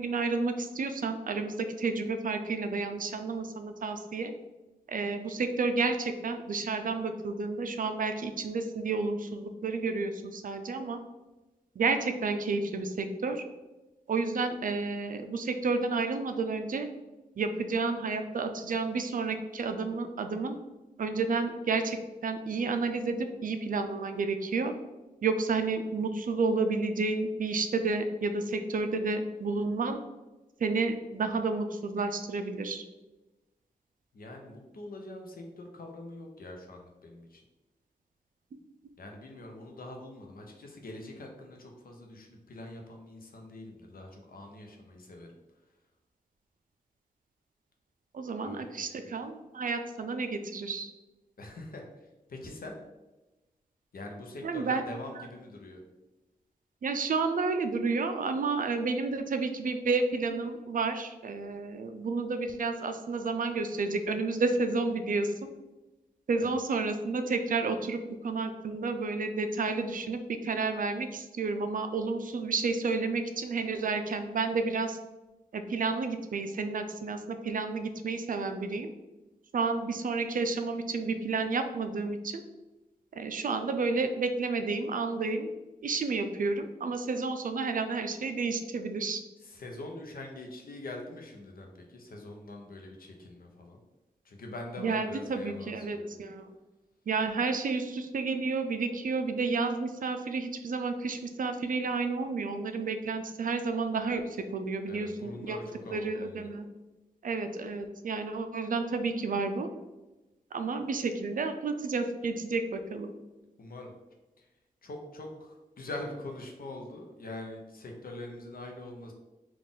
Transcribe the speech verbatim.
Bugün ayrılmak istiyorsan aramızdaki tecrübe farkıyla da yanlış anlama sana tavsiye. Eee, bu sektör gerçekten dışarıdan bakıldığında şu an belki içindesin diye olumsuzlukları görüyorsun sadece ama gerçekten keyifli bir sektör. O yüzden eee, bu sektörden ayrılmadan önce yapacağın, hayatta atacağın bir sonraki adımın, adımın önceden gerçekten iyi analiz edip iyi planlaman gerekiyor. Yoksa hani mutsuz olabileceğin bir işte de ya da sektörde de bulunman seni daha da mutsuzlaştırabilir. Yani mutlu olacağım sektör kavramı yok ya şu anlık benim için. Yani bilmiyorum, onu daha bulmadım. Açıkçası gelecek hakkında çok fazla düşünüp plan yapan bir insan değilimdir. Daha çok anı yaşamayı severim. O zaman Öyle akışta düşünüyorum. kal. Hayat sana ne getirir? Peki sen? Yani bu Yani sektörden ben devam gibi mi duruyor? ya şu anda öyle duruyor ama e, benim de tabii ki bir B planım var. E, bunu da biraz aslında zaman gösterecek. Önümüzde sezon biliyorsun. Sezon Evet. sonrasında tekrar oturup bu konu hakkında böyle detaylı düşünüp bir karar vermek istiyorum ama olumsuz bir şey söylemek için henüz erken. Ben de biraz e, planlı gitmeyi, senin aksine aslında planlı gitmeyi seven biriyim. Şu an bir sonraki aşamam için bir plan yapmadığım için e, şu anda böyle beklemediğim andayım. İşimi yapıyorum ama sezon sonu her an her şey değişebilir. Sezon üşengeçliği geldi mi şimdiden peki? Sezondan böyle bir çekinme falan. Çünkü bende var Geldi biraz, ne tabii ki, yalan evet söyleyeyim. ya. Ya her şey üst üste geliyor, birikiyor. Bir de yaz misafiri hiçbir zaman kış misafiriyle aynı olmuyor. Onların beklentisi her zaman daha yüksek oluyor Evet, biliyorsun durumlar çok yaptıkları havalı oluyor. ödeme. Evet, evet. Yani o yüzden tabii ki var bu. Ama bir şekilde atlatacağız, geçecek bakalım. Umarım. Çok çok güzel bir konuşma oldu. Yani sektörlerimizin aynı olması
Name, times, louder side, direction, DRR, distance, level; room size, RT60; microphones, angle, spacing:
voice 1, 0.0-4.3 4.9-11.0 11.8-13.4 14.1-16.9 17.4-20.6 21.0-24.7 25.2-30.0 30.6-32.8 48.1-50.9 54.4-54.8 55.2-55.3 56.8-65.5 66.3-75.0 75.5-78.9 79.5-82.4 83.1-85.5 85.8-89.2 94.8-96.5 97.1-105.6 105.9-106.7 107.2-109.7 110.5-113.1, right 4 dB, 65° right, 7 dB, 0.4 m, -31 dB
voice 2, 34.1-37.4 39.0-45.4 48.4-49.2 51.4-51.8 52.3-52.8 53.9-55.8 66.4-66.5 89.4-93.8 94.2-96.3 104.9-106.5 113.6-113.9 114.4-114.5 114.8-119.1, left 2 dB, 75° left, 2 dB, 0.7 m, -44 dB
3.9 x 2.4 x 3.6 m, 1.1 s
wide cardioid pair, 100°, 15 cm